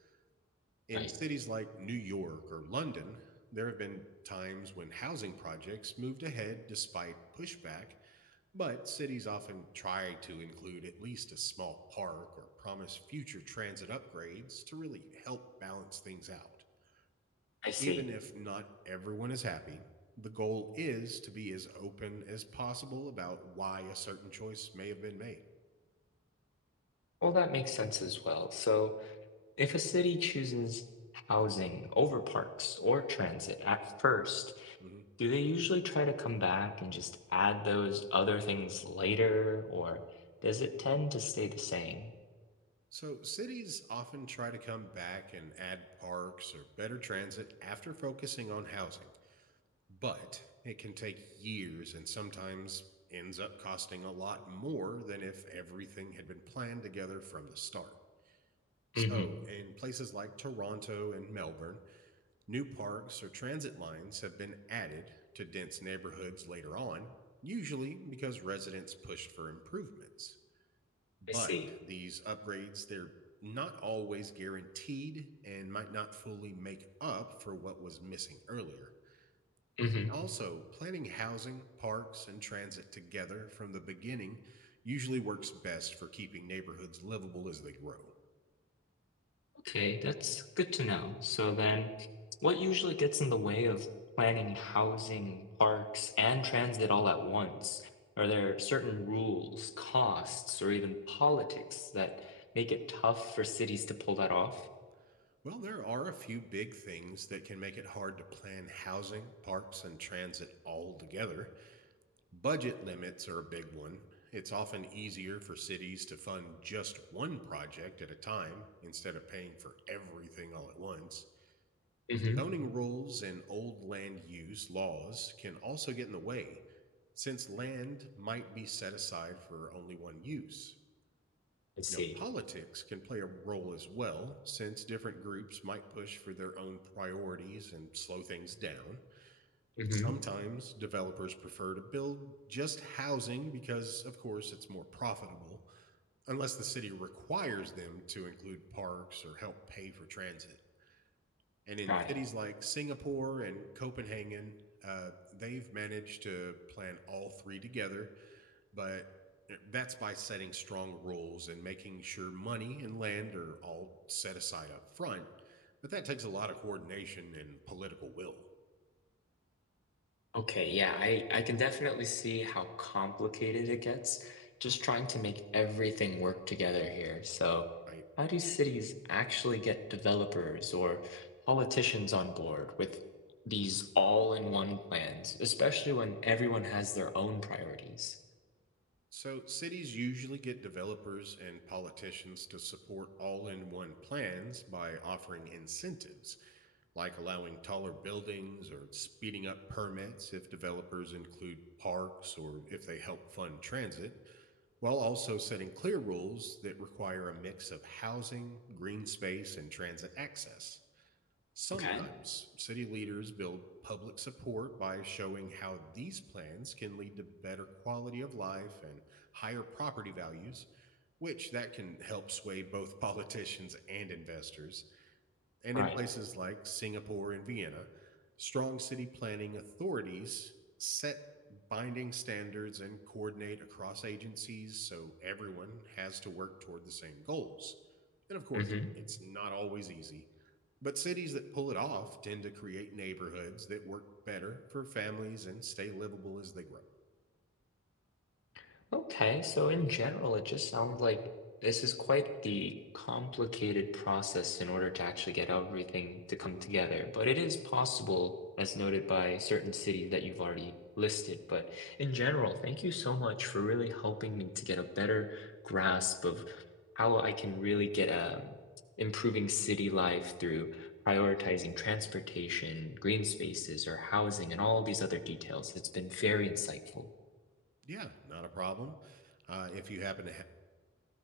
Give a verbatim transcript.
In Right. cities like New York or London, there have been times when housing projects moved ahead despite pushback, but cities often try to include at least a small park or promise future transit upgrades to really help balance things out. I Even see. if not everyone is happy, the goal is to be as open as possible about why a certain choice may have been made. Well, that makes sense as well. So, if a city chooses housing over parks or transit at first, Mhm. do they usually try to come back and just add those other things later, or does it tend to stay the same? So, cities often try to come back and add parks or better transit after focusing on housing, but it can take years and sometimes ends up costing a lot more than if everything had been planned together from the start. So, Hmm. in places like Toronto and Melbourne, new parks or transit lines have been added to dense neighborhoods later on, usually because residents pushed for improvements. I But see. these upgrades, they're not always guaranteed and might not fully make up for what was missing earlier. Hmm. Also, planning housing, parks, and transit together from the beginning usually works best for keeping neighborhoods livable as they grow. Okay, that's good to know. So then, what usually gets in the way of planning housing, parks, and transit all at once? Are there certain rules, costs, or even politics that make it tough for cities to pull that off? Well, there are a few big things that can make it hard to plan housing, parks, and transit all together. Budget limits are a big one. It's often easier for cities to fund just one project at a time instead of paying for everything all at once. Hmm. Zoning rules and old land use laws can also get in the way, since land might be set aside for only one use. I You know, see. politics can play a role as well, since different groups might push for their own priorities and slow things down. Hmm. Sometimes developers prefer to build just housing because, of course, it's more profitable, unless the city requires them to include parks or help pay for transit. And in Got it. cities like Singapore and Copenhagen, uh, they've managed to plan all three together, but that's by setting strong rules and making sure money and land are all set aside up front. But that takes a lot of coordination and political will. Okay, yeah, I, I can definitely see how complicated it gets just trying to make everything work together here. So, Right. how do cities actually get developers or politicians on board with these all-in-one plans, especially when everyone has their own priorities? So, cities usually get developers and politicians to support all in one plans by offering incentives, like allowing taller buildings or speeding up permits if developers include parks or if they help fund transit, while also setting clear rules that require a mix of housing, green space, and transit access. Okay. Sometimes city leaders build public support by showing how these plans can lead to better quality of life and higher property values, which that can help sway both politicians and investors. And in Right. places like Singapore and Vienna, strong city planning authorities set binding standards and coordinate across agencies so everyone has to work toward the same goals. And of course, Mm-hmm. it's not always easy, but cities that pull it off tend to create neighborhoods that work better for families and stay livable as they grow. Okay, so in general, it just sounds like this is quite the complicated process in order to actually get everything to come together. But it is possible, as noted by certain cities that you've already listed. But in general, thank you so much for really helping me to get a better grasp of how I can really get a improving city life through prioritizing transportation, green spaces, or housing, and all these other details. It's been very insightful. Yeah, not a problem. Uh, if you happen to ha-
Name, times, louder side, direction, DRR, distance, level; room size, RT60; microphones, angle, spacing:
voice 1, 0.9-16.5 17.8-19.9 20.2-25.4 34.8-35.0 42.9-49.5 49.9-52.8 53.1-57.9 58.9-62.1 62.5-67.1 67.4-70.4 71.2-71.5 71.8-73.1 73.4-79.2 80.1-88.1 105.4-111.9 112.3-121.2 122.4-126.6 127.2-130.7 131.9-139.4 139.9-145.9 146.2-150.6 150.9-151.0 151.7-154.5 154.8-159.0 159.5-168.5 177.9-178.0 189.1-204.5 204.8-210.8 211.6-220.9 221.2-225.1 225.6-228.1 228.4-230.5 230.8-231.2 231.5-237.7 238.3-238.6 238.9-240.2 240.8-246.8 256.4-256.7 277.8-280.4, right 4 dB, 50° right, 12 dB, 0.9 m, -42 dB
voice 2, 17.6-18.0 27.2-29.1 29.6-30.8 31.3-34.8 35.2-40.0 40.4-42.1 58.9-59.3 71.3-71.7 79.8-80.1 89.6-92.1 92.4-93.9 94.2-97.9 98.2-104.6 122.1-122.4 131.8-132.1 139.8-140.1 151.9-152.1 170.3-177.7 178.2-182.9 183.4-188.2 211.8-212.0 225.7-225.9 238.5-238.9 248.6-248.7 248.9-251.2 251.6-258.3 258.6-266.6 267.0-268.5 269.0-277.1, left 4 dB, 80° left, 11 dB, 1.0 m, -33 dB
18.0 x 16.0 x 4.9 m, 1.4 s
head